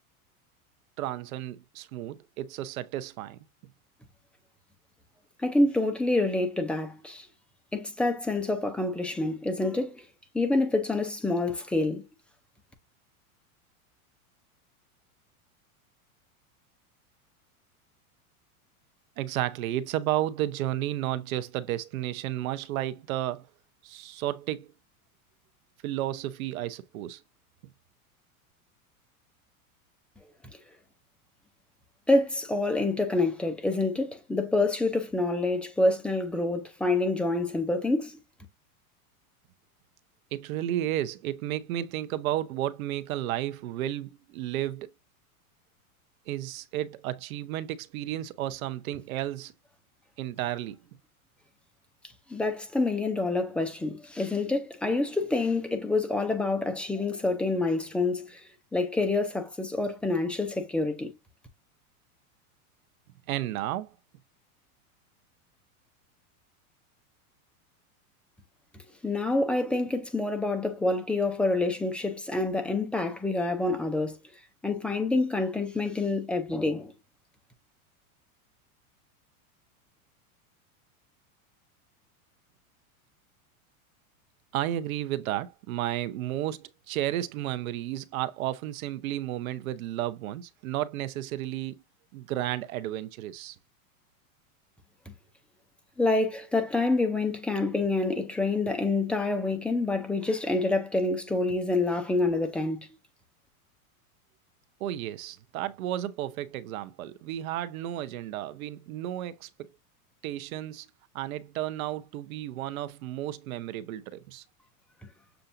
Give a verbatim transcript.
transcend smooth. It's a satisfying. I can totally relate to that. It's that sense of accomplishment, isn't it? Even if it's on a small scale. Exactly. It's about the journey, not just the destination, much like the Stoic philosophy, I suppose. It's all interconnected, isn't it? The pursuit of knowledge, personal growth, finding joy in simple things. It really is. It make me think about what make a life well lived. Is it achievement experience or something else entirely? That's the million dollar question, isn't it? I used to think it was all about achieving certain milestones like career success or financial security. And now, Now I think it's more about the quality of our relationships and the impact we have on others and finding contentment in every day. I agree with that. My most cherished memories are often simply moment with loved ones, not necessarily grand adventures. Like that time we went camping and it rained the entire weekend, but we just ended up telling stories and laughing under the tent. Oh yes, that was a perfect example. We had no agenda, we no expectations, and it turned out to be one of most memorable trips.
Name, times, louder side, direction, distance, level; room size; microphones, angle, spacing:
voice 1, 1.0-3.4 19.2-23.5 23.8-24.7 25.8-27.2 40.3-44.9 46.3-49.5 50.2-50.8 63.3-63.9 84.5-91.7 92.1-93.6 104.8-109.7 110.2-110.9 111.1-114.4, right 13 dB, 70° right, 0.7 m, -32 dB
voice 2, 5.4-7.3 7.7-10.0 10.3-12.0 32.1-38.2 52.3-58.4 58.7-61.1 69.0-74.2 74.6-76.9 95.1-95.2 96.0-102.9, left 2 dB, 5° left, 0.3 m, -27 dB
6.9 x 2.6 x 2.5 m
hypercardioid pair, 120°, 44 cm